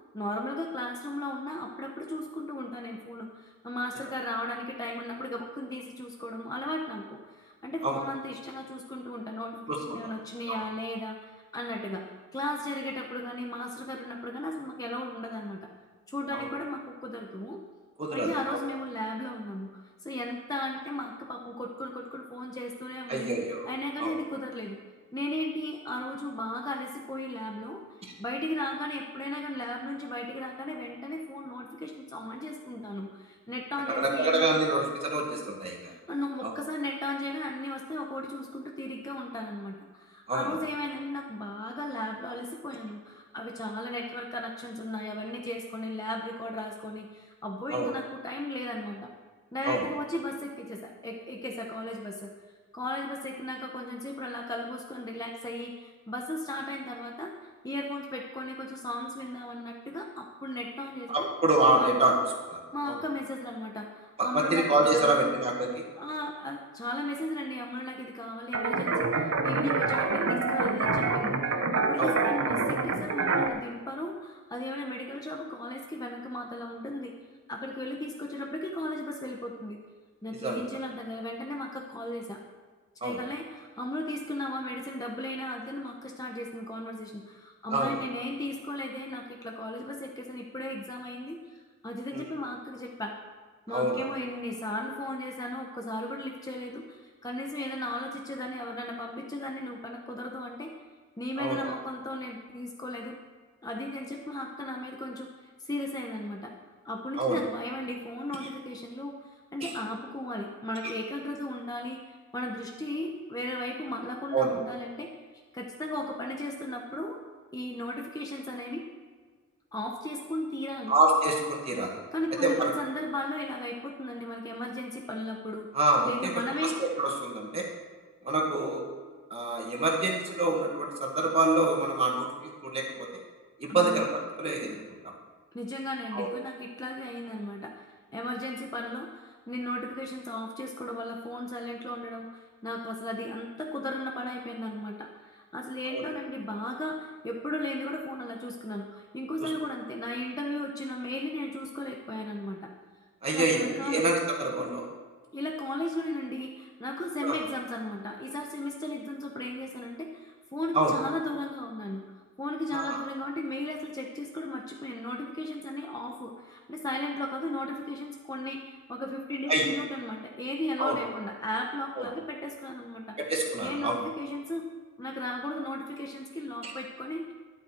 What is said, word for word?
నార్మల్‌గా క్లాస్ రూమ్‌లో ఉన్నా అప్పుడప్పుడు చూసుకుంటూ ఉంటా నేను ఫోను. మా మాస్టర్ గారు రావడానికి టైం ఉన్నప్పుడు గబుక్కున తీసి చూసుకోవడం అలవాటు నాకు. అంటే ఫోన్ అవును. అంత ఇష్టంగా చూసుకుంటూ ఉంటాను. నోటిఫికేషన్‌లు ఏమైనా చూసుకుంటారు. వచ్చినాయా? అవును. లేదా? అన్నట్టుగా. క్లాస్ జరిగేటప్పుడు గాని, మాస్టర్ గారు ఉన్నప్పుడు గాని అసలు మాకు ఎలో ఉండదనమాట. చూడడానికి అవును. కూడా మాకు కుదరదు. అయితే కుదరదు. ఆ రోజు అవును. మేము ల్యాబ్‌లో ఉన్నాము. సో, ఎంత అంటే మా అక్క పాపం కొట్టుకొని, కొట్టుకొని ఫోన్ చేస్తూనే ఉంది. అయ్యయ్యో! అయినా కానీ అది అవును. కుదరలేదు. నేనేంటి ఆ రోజు బాగా అలసిపోయి ల్యాబ్‌లో బయటికి రాగానే ఎప్పుడైనా గాని ల్యాబ్ నుంచి బయటికి రాగానే వెంటనే ఫోన్ నోటిఫికేషన్స్ ఆన్ చేసుకుంటాను. నెట్ ఆన్ టక టక చేసి టక టక ఏమన్నా అన్ని నోటిఫికేషన్‌లు వచ్చేస్తుంటాయి ఇక. నువ్వు అవును. ఒక్కసారి నెట్ ఆన్ చేయగానే అన్నీ వస్తాయి. ఒక్కోటి చూసుకుంటూ తీరిగ్గా ఉంటాననమాట. ఆ అవును. రోజు ఏమైందంటే నాకు బాగా ల్యాబ్‌లో అలసిపోయాను. అవి చాలా నెట్‌వర్క్ కనెక్షన్స్ ఉన్నాయి. అవన్నీ చేసుకొని, ల్యాబ్ రికార్డ్ రాసుకొని, అబ్బో! ఇంక అవును. నాకు టైం లేదనమాట. డైరెక్ట్‌గా అవును. వచ్చి బస్ ఎక్కిచ్చేసా. ఎక్ ఎక్కేసా కాలేజ్ బస్సు. కాలేజ్ బస్ ఎక్కినాక కొంచెం సేపు అలా కళ్ళు మూసుకొని రిలాక్స్ అయ్యి, బస్సు స్టార్ట్ అయిన తర్వాత ఇయర్ ఫోన్స్ పెట్టుకొని కొంచెం సాంగ్స్ విందాం అన్నట్టుగా అప్పుడు నెట్ ఆన్ చేస్తే అప్పుడు ఆ మా నెట్ ఆన్ చేసుకున్నారు. మా అక్క అవును. మెసేజ్‌లనమాట. మ "తమ్ముడు మధ్యలో కాల్ నాకిది చేసారా వెంటనే అక్కకి? ఆ! ఆహ్, చాలా మెసేజ్‌లండి. "అమ్ములు నాకిది కావాలి ఎమర్జెన్సీ. ఈవినింగ్ వచ్చేటప్పుడు ఇది తీసుకురా" అది ఇది చెప్పింది. అప్పటికి అసలు అవును. నేను బస్ ఎక్కేసాను. మళ్ళీ నన్ను దింపరు. అదేమైనా మెడికల్ షాప్ కాలేజ్‌కి వెనక మాతల ఉంటుంది. అక్కడికి వెళ్లి తీసుకొచ్చేటప్పటికి కాలేజ్ బస్ వెళ్ళిపోతుంది. నాకేం నిజంగా. చేయాలో అర్థం కాలేదు. వెంటనే మా అక్కకి కాల్ చేశా. అవును. చేయగానే "అమ్ములు తీసుకున్నావా మెడిసిన్ డబ్బులైనా" అది అని మా అక్క స్టార్ట్ చేసింది కాన్వర్సేషన్. "అమ్మాయి అవును. నేనేం తీసుకోలేదే. నాకిట్లా కాలేజ్ బస్ ఎక్కేసాను. ఇప్పుడే ఎగ్జామ్ అయింది." అది ఇది అని హ్మ్. చెప్పి మా అక్కకి చెప్పా. మా అక్కేమో అవునవును. ఎన్ని సార్లు ఫోను చేశానో ఒక్కసారి కూడా లిఫ్ట్ చేయలేదు. కనీసం ఏదైనా ఆలోచించేదాన్ని, ఎవరినైనా పంపించేదాన్ని. నువ్వు కనుక కుదరదు అంటే, నీ మీద అవునవును. నమ్మకంతో నేను తీసుకోలేదు. అది ఇది అని చెప్పి మా అక్క నా మీద కొంచెం సీరియస్ అయిందనమాట. అప్పటి నుంచి అవును. నాకు భయమండి. ఫోను నోటిఫికేషన్‌లు అంటే ఆపుకోవాలి. మనకి ఏకాగ్రత ఉండాలి. మన దృష్టి వేరే వైపు మళ్ళకుండా అవును. ఉండాలంటే, ఖచ్చితంగా ఒక పని చేస్తున్నప్పుడు ఈ నోటిఫికేషన్స్ అనేవి ఆఫ్ చేసుకొని తీరాలి. ఆఫ్ చేసుకొని తీరాలి. కానీ అయితే కొన్ని కొన్ని మరి సందర్భాల్లో ఇలాగ అయిపోతుందండి. మనకి ఎమర్జెన్సీ పనులప్పుడు, ఆ! లేదు ముఖ్యంగా మనమే సమస్య ఎక్కడొస్తుందంటే, మనకు ఆహ్, ఎమర్జెన్సీలో ఉన్నటువంటి సందర్భాల్లో మనం ఆ నోటిఫికేషన్ చూడలేకపోతే ఇబ్బందికర అవును. పరిస్థితులు ఎదుర్కొంటాం. నిజంగానే అండి. అవును. ఇదిగో నాకు ఇట్లాగే అయిందనమాట. ఎమర్జెన్సీ పనిలో నేను నోటిఫికేషన్స్ ఆఫ్ చేసుకోవడం వల్ల ఫోన్ సైలెంట్‌లో ఉండడం, నాకసలది అంత కుదరని పనయిపోయిందనమాట. అవును. అసలేంటోనండి బాగా ఎప్పుడు లేనిది కూడా ఫోన్ అలా చూసుకున్నాను. ఇంకోసారి కూడా చూసుకున్నారు. అంతే. నా ఇంటర్వ్యూ వచ్చిన మెయిల్‌ని నేను చూసుకోలేకపోయాననమాట. అయ్యయ్యో! అసలింకా ఎలాంటి సందర్భంలో? ఇలా కాలేజ్‌లోనేనండి. నాకు సెమ్ ఆ! ఎగ్జామ్స్ అనమాట. ఈసారి సెమిస్టర్ ఎగ్జామ్స్ అప్పుడు ఏం చేశానంటే, ఫోన్‌కి అవును. చాలా దూరంగా ఉన్నాను. ఫోన్‌కి చాలా ఆ! దూరంగా ఉంటే మెయిల్ అసలు చెక్ చేసుకోవడం మర్చిపోయాను. నోటిఫికేషన్స్ అన్నీ ఆఫ్. అంటే సైలెంట్‌లో కాదు నోటిఫికేషన్స్ కొన్ని ఒక పదిహేను డేస్ అయ్యో! మ్యూట్ అనమాట. ఏది అలో అవును. లేకుండా యాప్ లాక్ అవును. లాగా పెట్టేసుకున్నాననమాట. ఏ పెట్టేసుకున్నారు. అవును. నోటిఫికేషన్స్ నాకు రాకూడదు నోటిఫికేషన్స్‌కి లాక్ పెట్టుకొని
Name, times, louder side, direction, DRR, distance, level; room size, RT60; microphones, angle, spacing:
voice 1, 0.1-15.6 16.1-17.6 18.1-23.3 23.7-24.8 25.1-34.5 35.9-49.1 49.5-52.3 52.7-57.3 57.6-61.3 61.7-61.9 62.7-65.3 66.0-77.1 77.5-79.8 80.2-82.4 83.0-91.4 91.8-93.1 93.7-100.7 101.2-103.2 103.6-105.3 105.7-106.5 106.8-109.1 109.5-115.1 115.5-117.2 117.5-118.8 119.7-120.9 122.1-125.7 126.0-126.8 133.7-134.0 135.5-152.7 153.3-154.0 155.3-162.0 162.4-173.1 173.6-174.6 175.0-177.3, left 1 dB, 15° left, 1 dB, 1.1 m, -36 dB
voice 2, 18.0-18.6 23.1-23.7 24.0-24.1 28.0-28.1 33.9-35.9 36.4-36.5 40.3-40.4 47.7-47.9 49.6-49.8 61.1-62.1 62.5-62.9 64.2-65.8 72.0-72.2 80.4-80.6 83.0-83.2 87.7-88.0 92.1-92.2 93.7-94.0 101.4-101.7 107.2-107.4 109.6-109.7 114.3-114.5 120.9-122.0 122.4-122.7 125.7-126.3 126.6-127.6 128.2-128.8 129.3-132.3 132.6-133.1 133.6-134.1 134.4-134.8 136.1-136.3 145.9-146.0 149.4-149.5 153.2-154.9 157.2-157.4 160.7-160.9 162.7-163.0 169.5-169.7 170.8-171.0 172.0-172.1 173.2-174.0 176.6-176.7, right 2 dB, 30° right, 0 dB, 2.0 m, -27 dB
sound 1, 68.5-73.5, right 3 dB, 70° right, 1.0 m, -27 dB
12.5 x 11.0 x 4.5 m, 1.4 s
head